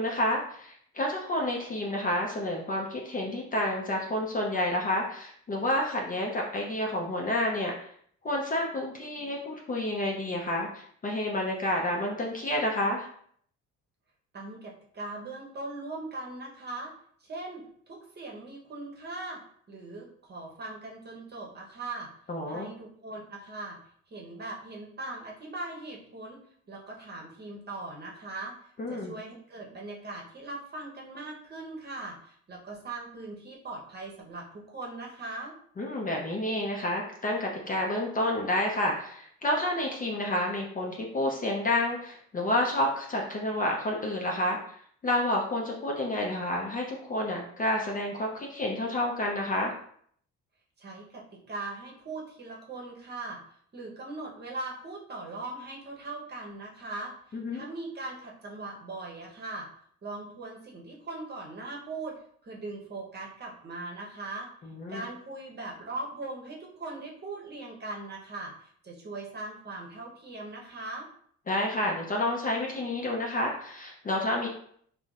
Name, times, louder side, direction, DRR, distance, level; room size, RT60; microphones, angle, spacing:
voice 1, 0.0-7.9 8.2-13.1 22.3-22.7 28.8-29.1 35.8-44.7 45.0-49.7 57.3-57.6 64.6-65.0 71.5-74.5, left 1 dB, 25° left, -1 dB, 0.5 m, -29 dB
voice 2, 14.3-16.9 17.2-19.4 19.7-22.1 22.5-23.8 24.1-26.4 26.7-28.5 28.9-35.6 50.8-53.4 53.7-59.7 60.0-64.5 64.9-71.1, right 2 dB, 30° right, -2 dB, 0.9 m, -40 dB
3.7 x 2.1 x 2.4 m, 0.62 s
cardioid pair, 95°, 32 cm